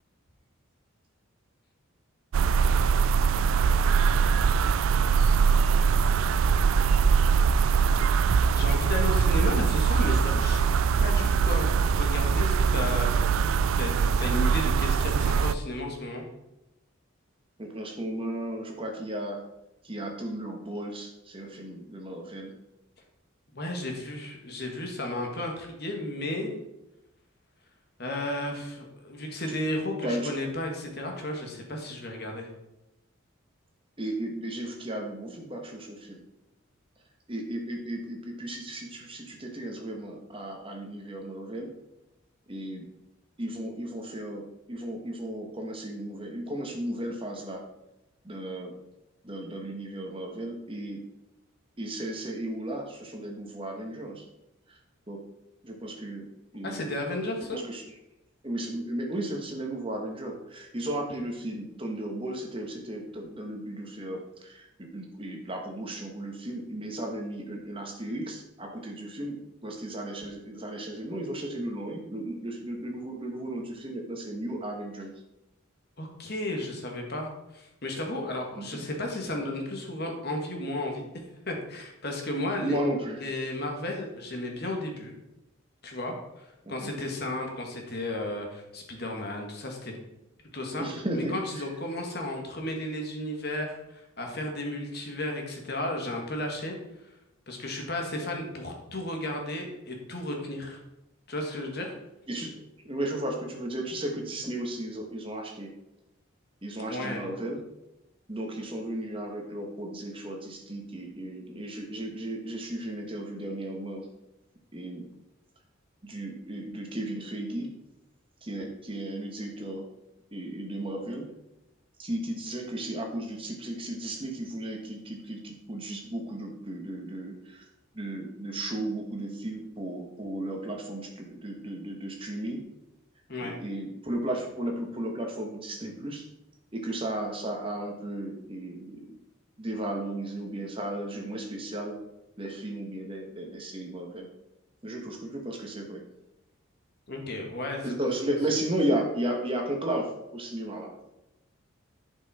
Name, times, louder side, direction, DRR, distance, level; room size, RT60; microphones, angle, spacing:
sound 1, 2.3-15.5, right 6 dB, 75° right, 0.3 m, -22 dB
voice 1, 8.5-10.6 10.9-13.1 13.8-16.2 23.5-26.5 28.0-32.5 56.6-57.6 76.0-81.1 81.5-82.8 83.2-85.1 85.8-90.0 90.5-96.8 97.5-100.8 101.3-101.9 106.9-107.2 133.3-133.6 147.1-147.9, left 1 dB, 45° left, 2 dB, 1.6 m, -33 dB
voice 2, 17.6-19.4 19.8-22.5 30.0-30.3 34.0-36.2 37.3-41.7 42.5-42.9 43.4-47.6 48.2-48.7 49.2-51.0 51.8-54.2 54.7-54.8 55.1-55.2 55.6-56.3 56.5-56.9 57.5-57.9 58.4-75.1 78.5-78.8 82.6-83.2 86.6-86.9 90.7-91.7 102.3-105.7 106.6-107.6 108.3-114.1 114.7-115.1 116.0-117.7 118.4-119.9 120.3-121.3 122.0-127.6 127.9-132.6 133.4-136.2 136.7-139.1 139.6-142.0 142.4-144.3 144.8-146.0 147.8-150.9, right 1 dB, 25° right, 2 dB, 1.2 m, -34 dB
11.0 x 5.5 x 4.2 m, 0.90 s
head